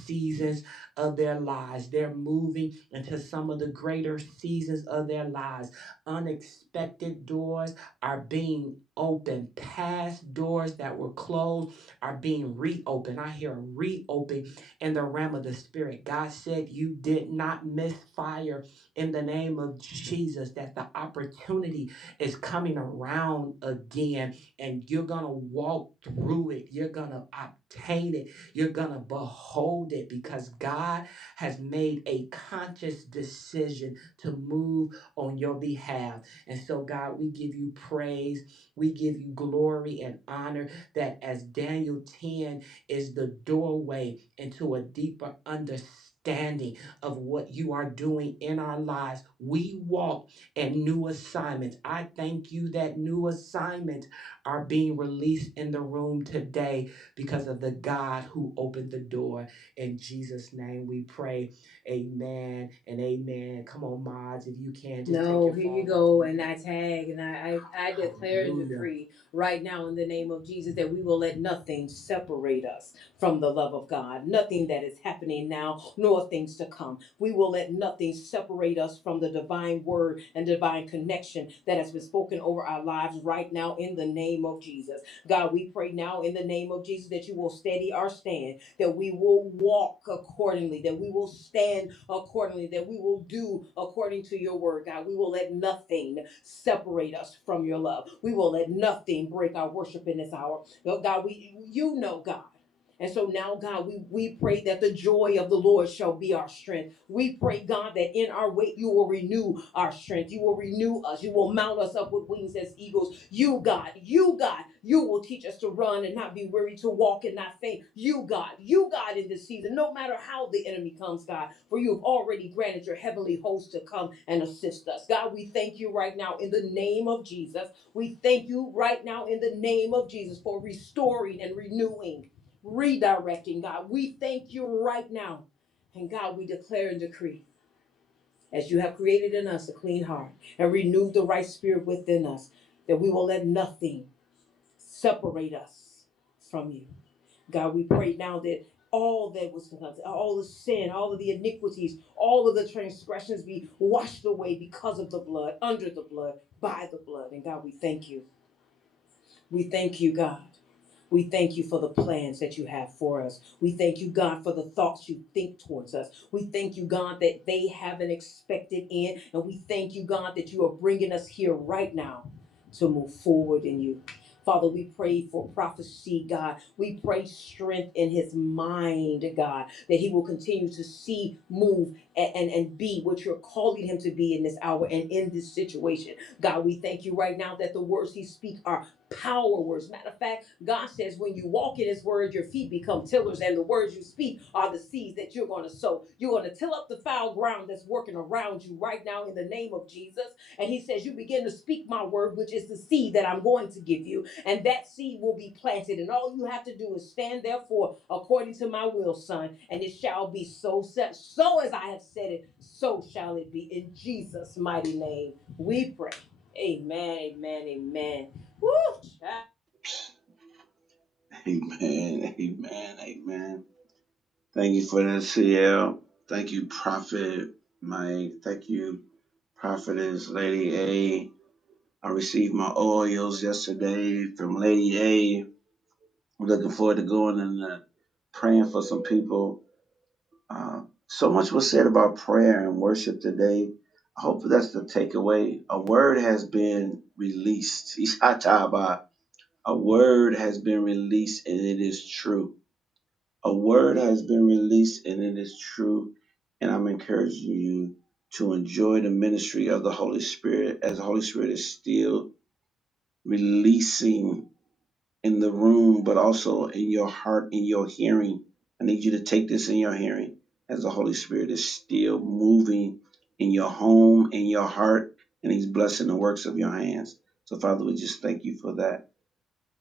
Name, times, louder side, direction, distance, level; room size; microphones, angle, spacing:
voice 1, 0.0-8.7 9.0-65.2 65.6-66.2 67.9-68.8, right 3 dB, 80° right, 1.5 m, -32 dB
voice 2, 65.1-69.0 69.3-102.5 103.0-127.7 127.9-132.2 132.6-135.4 135.9-137.4 138.5-142.5 142.9-144.0 144.9-145.8 146.5-146.8 147.5-148.6 148.9-156.3 156.6-158.2 159.5-160.5 161.1-172.2 172.7-181.9 182.1-215.3 215.6-216.2 216.5-218.3 218.6-219.4, left 6 dB, 85° left, 0.7 m, -28 dB
voice 3, 221.5-223.6 224.6-225.9 226.3-227.4 227.8-229.0 229.6-231.2 232.0-235.4 236.4-237.8 238.3-239.5 240.5-240.8 241.1-243.7 244.2-249.0 249.6-252.5 253.4-256.0 256.6-257.9 258.3-262.2 263.3-264.4 265.2-268.4 268.8-270.3 270.7-272.9 273.4-275.0 275.4-277.0 277.6-279.0, right 4 dB, 45° right, 1.1 m, -24 dB
4.0 x 2.8 x 4.8 m
cardioid pair, 90°, 0 cm